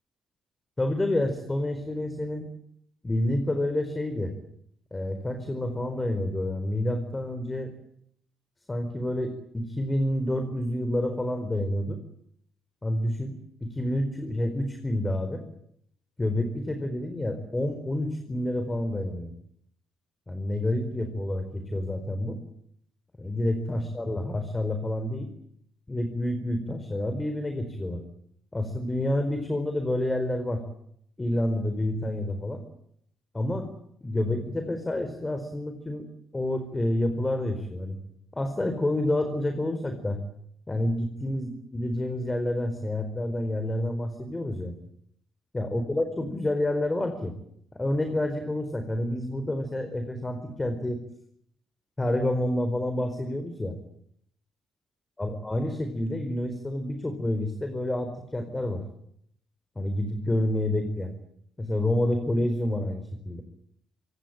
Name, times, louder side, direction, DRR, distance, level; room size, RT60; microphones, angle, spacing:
voice 1, 0.8-2.5 3.0-4.3 4.9-7.7 8.7-12.0 12.8-13.4 13.6-15.4 16.2-19.3 20.3-22.4 23.2-25.3 25.9-28.0 28.5-30.6 31.2-32.6 33.3-33.7 34.0-36.1 36.3-38.0 38.3-40.2 40.7-44.7 45.5-47.3 47.7-51.0 52.0-53.8 55.2-58.8 59.8-61.1 61.6-63.4, left 1 dB, 20° left, 8 dB, 4.3 m, -28 dB
26.0 x 21.5 x 9.0 m, 0.73 s
cardioid pair, 90°, 0 cm